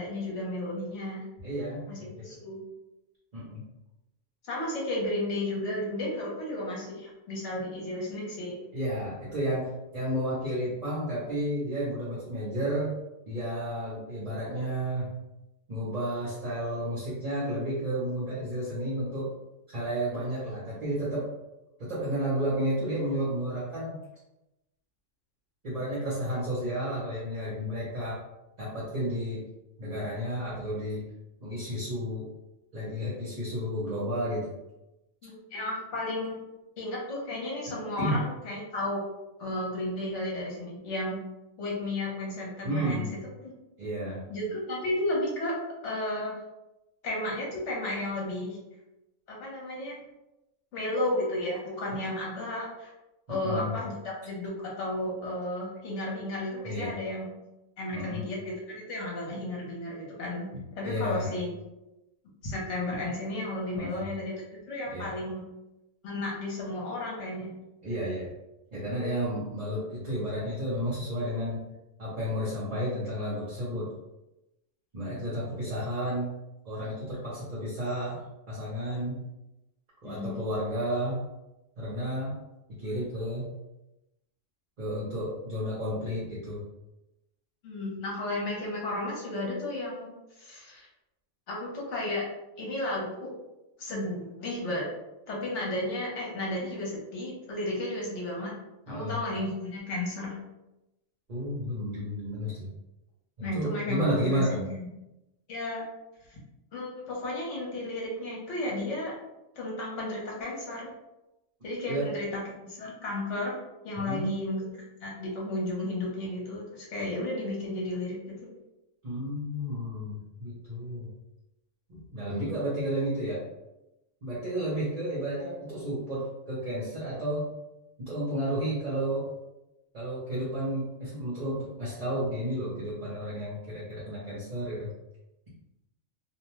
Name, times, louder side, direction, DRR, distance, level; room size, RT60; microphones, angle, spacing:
voice 1, 0.0-1.2 1.9-2.0 2.2-2.6 4.5-8.6 35.2-36.4 36.8-39.0 39.4-41.2 41.6-43.5 44.3-45.6 45.8-46.3 47.0-48.6 49.3-50.0 50.7-52.9 53.3-57.3 57.8-60.5 60.8-61.5 62.4-65.5 66.0-67.5 80.0-80.4 87.6-90.9 91.5-92.2 92.6-93.3 93.8-94.9 95.3-98.5 98.9-100.4 103.4-104.9 105.5-105.8 106.3-106.4 106.7-109.1 109.6-110.9 111.6-113.6 113.8-114.6 115.0-118.4, left 1 dB, 65° left, -3 dB, 1.2 m, -33 dB
voice 2, 1.4-2.3 3.3-3.6 8.7-12.9 13.3-15.1 15.7-19.3 19.7-21.3 21.8-24.0 25.6-28.2 28.6-29.4 29.8-31.0 31.4-32.3 32.7-34.5 37.7-38.2 42.6-43.1 43.8-44.3 53.3-53.7 56.6-56.9 57.9-58.2 59.0-59.1 60.8-61.3 63.8-64.1 64.9-65.1 67.8-68.3 68.7-71.6 72.0-73.9 74.9-76.3 76.6-78.2 78.5-79.2 80.0-81.2 81.8-82.4 82.8-83.5 84.8-86.6 98.9-99.2 101.3-102.7 103.4-104.6 111.9-112.1 114.0-114.3 119.0-121.1 121.9-123.4 124.2-127.5 128.0-129.3 129.9-134.9, equal, 40° right, -8 dB, 0.7 m, -32 dB
2.6 x 2.2 x 3.0 m, 0.94 s
omnidirectional pair, 1.4 m